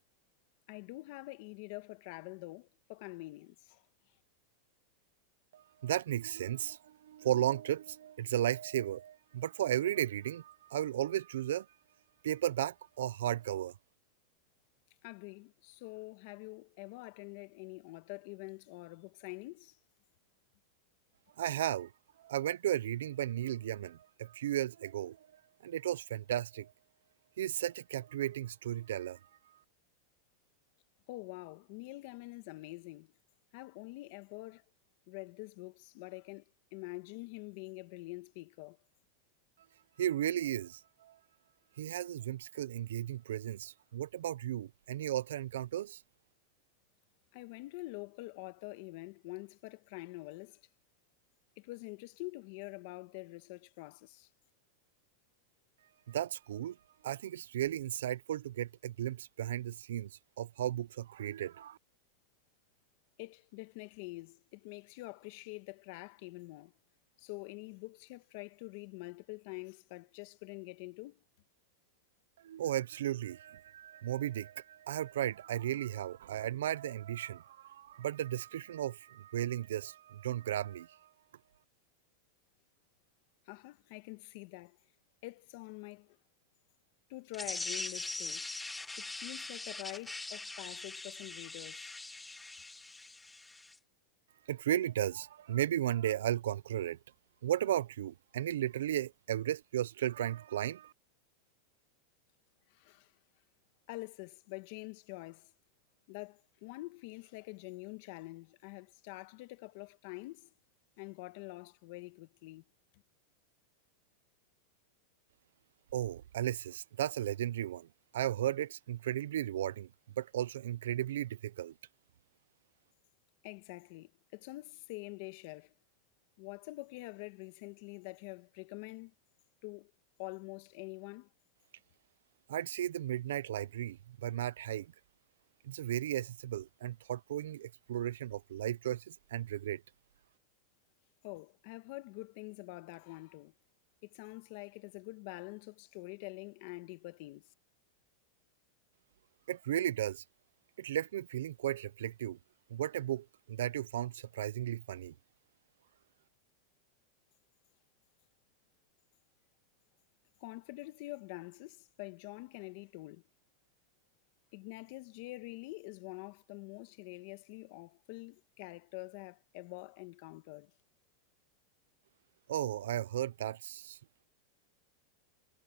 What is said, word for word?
I do have a e-reader for travel though, for convenience. That makes sense. For long trips, it's a lifesaver. But for everyday reading, I will always choose a paperback or hardcover. Agreed. So, have you ever attended any author events or book signings? I have. I went to a reading by Neil Gaiman a few years ago, and it was fantastic. He is such a captivating storyteller. Oh wow, Neil Gaiman is amazing. I've only ever read his books, but I can imagine him being a brilliant speaker. He really is. He has his whimsical, engaging presence. What about you? Any author encounters? I went to a local author event once for a crime novelist. It was interesting to hear about their research process. That's cool. I think it's really insightful to get a glimpse behind the scenes of how books are created. It definitely is. It makes you appreciate the craft even more. So, any books you have tried to read multiple times but just couldn't get into? Oh, absolutely. Moby Dick. I have tried, I really have. I admire the ambition, but the description of whaling just don't grab me. Haha, I can see that. It's on my to try again list too. It feels like a rite of passage for some readers. It really does. Maybe one day I'll conquer it. What about you? Any literally Everest you're still trying to climb? Alice by James Joyce. That one feels like a genuine challenge. I have started it a couple of times and gotten lost very quickly. Oh, Alice's. That's a legendary one. I have heard it's incredibly rewarding, but also incredibly difficult. Exactly. It's on the same day shelf. What's a book you have read recently that you have recommend to almost anyone? I'd say The Midnight Library by Matt Haig. It's a very accessible and thought provoking exploration of life choices and regret. Oh, I have heard good things about that one too. It sounds like it has a good balance of storytelling and deeper themes. It really does. It left me feeling quite reflective. What a book that you found surprisingly funny. Confederacy of Dances by John Kennedy Toole. Ignatius J. Reilly is one of the most hilariously awful characters I have ever encountered. Oh, I have heard that's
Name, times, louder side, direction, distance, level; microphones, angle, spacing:
voice 1, 0.7-3.9 15.0-19.8 31.1-33.1 33.5-34.6 35.1-36.4 36.7-38.8 47.3-50.6 51.6-54.3 63.2-66.7 67.2-71.2 83.5-84.8 85.2-86.2 87.1-88.4 89.0-92.0 102.7-103.1 103.9-105.5 106.1-110.5 111.0-112.6 112.9-113.0 123.4-125.7 126.4-129.1 129.6-129.9 130.2-131.3 141.2-143.5 144.0-147.4 160.4-163.2 164.5-170.7, left 23 dB, 55° left, 1.4 m, -46 dB
voice 2, 5.5-11.7 12.2-13.7 21.4-21.9 22.2-25.2 25.6-26.7 27.4-29.2 40.0-41.2 41.8-46.0 56.1-56.8 57.0-61.8 72.4-81.1 94.5-97.0 97.4-100.9 115.9-117.9 118.1-119.9 120.2-121.7 132.5-134.9 135.6-139.8 149.5-150.2 150.8-152.4 152.7-155.1 172.5-174.0, right 12 dB, 90° right, 0.5 m, -35 dB
sound 1, 87.3-93.8, left 2 dB, 5° left, 0.3 m, -42 dB
supercardioid pair, 150°, 0 cm